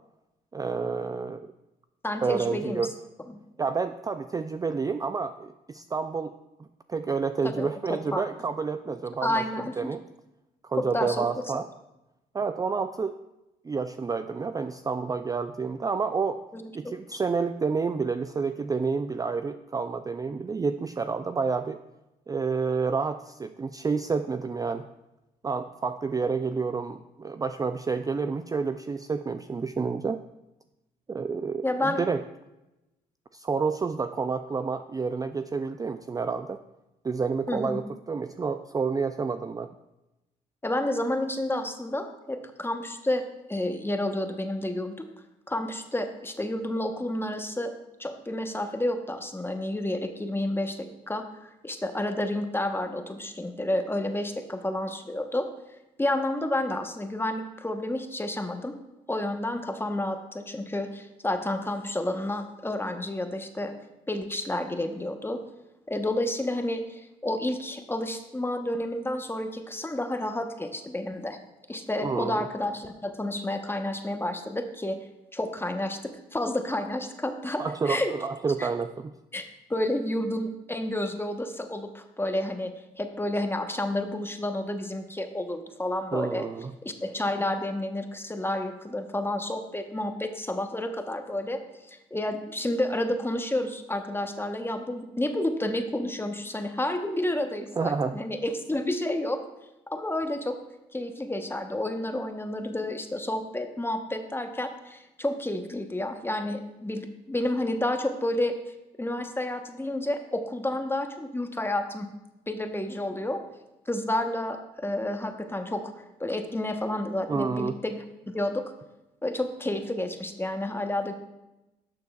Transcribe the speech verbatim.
Eee, Sen tecrübeli öğrenci gör. misin bu konuda? Ya ben tabii tecrübeliyim ama İstanbul pek öyle tecrübe Tabii, çok mecrübe farklı. kabul etmez. O bambaşka bir Aynen. deneyim. Koca Kurtlar Sofrası. devasa. Evet, on altı yaşındaydım ya ben İstanbul'a geldiğimde ama o iki üç senelik deneyim bile, lisedeki deneyim bile, ayrı kalma deneyim bile yetmiş herhalde. Bayağı bir e, rahat hissettim. Hiç şey hissetmedim yani. Lan farklı bir yere geliyorum, başıma bir şey gelir mi? Hiç öyle bir şey hissetmemişim düşününce. E, Ya ben direkt sorunsuz da konaklama yerine geçebildiğim için herhalde. Düzenimi Hı kolay hı. oturttuğum için o sorunu yaşamadım ben. Ya ben de zaman içinde aslında hep kampüste e, yer alıyordu benim de yurdum. Kampüste işte yurdumla okulumun arası çok bir mesafede yoktu aslında. Hani yürüyerek yirmi yirmi beş dakika, işte arada ringler vardı, otobüs ringleri, öyle beş dakika falan sürüyordu. Bir anlamda ben de aslında güvenlik problemi hiç yaşamadım. O yönden kafam rahattı çünkü zaten kampüs alanına öğrenci ya da işte belli kişiler girebiliyordu. E, dolayısıyla hani o ilk alışma döneminden sonraki kısım daha rahat geçti benim de. İşte oda Hmm. arkadaşlarımla tanışmaya, kaynaşmaya başladık ki çok kaynaştık. Fazla kaynaştık hatta. Aşırı, aşırı kaynaştım. Böyle yurdun en gözlü odası olup böyle hani hep böyle hani akşamları buluşulan oda bizimki olurdu falan böyle. Hmm. İşte çaylar demlenir, kısırlar yapılır falan, sohbet, muhabbet sabahlara kadar böyle. Yani şimdi arada konuşuyoruz arkadaşlarla. Ya bu ne bulup da ne konuşuyormuşuz? Hani her gün bir aradayız zaten. Hani ekstra bir şey yok. Ama öyle çok keyifli geçerdi. Oyunlar oynanırdı, işte sohbet, muhabbet derken çok keyifliydi ya. Yani bir- benim hani daha çok böyle üniversite hayatı deyince okuldan daha çok yurt hayatım belirleyici oluyor. Kızlarla e, hakikaten çok böyle etkinliğe falan da zaten hep Hmm. birlikte gidiyorduk. Böyle çok keyifli geçmişti yani hala da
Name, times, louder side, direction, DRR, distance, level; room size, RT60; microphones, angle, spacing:
voice 1, 0.5-1.5 2.2-2.9 3.6-6.3 6.9-9.4 9.8-10.0 10.6-11.7 12.3-13.1 13.6-16.4 16.7-21.8 22.3-24.9 25.4-30.2 31.1-32.2 33.3-36.6 37.0-39.7 72.0-72.5 77.6-79.1 86.1-86.7 97.8-98.2 117.3-117.7, right 5 dB, 20° right, 10 dB, 0.4 m, -29 dB
voice 2, 2.0-2.8 3.3-3.4 7.6-8.2 9.2-9.9 10.8-11.3 16.5-17.2 31.6-32.0 37.5-37.8 40.6-43.2 43.5-45.1 45.5-47.7 48.0-55.5 56.0-58.8 59.1-63.7 64.1-65.4 65.9-71.4 71.7-75.0 75.3-78.1 78.6-78.7 79.3-82.7 83.0-86.4 86.8-91.6 91.9-99.4 99.9-100.6 100.9-108.5 109.0-112.1 112.5-113.4 113.9-118.6 119.2-121.1, left 1 dB, 10° left, 6 dB, 1.0 m, -30 dB
11.5 x 6.7 x 2.4 m, 0.97 s
hypercardioid pair, 50°, 18 cm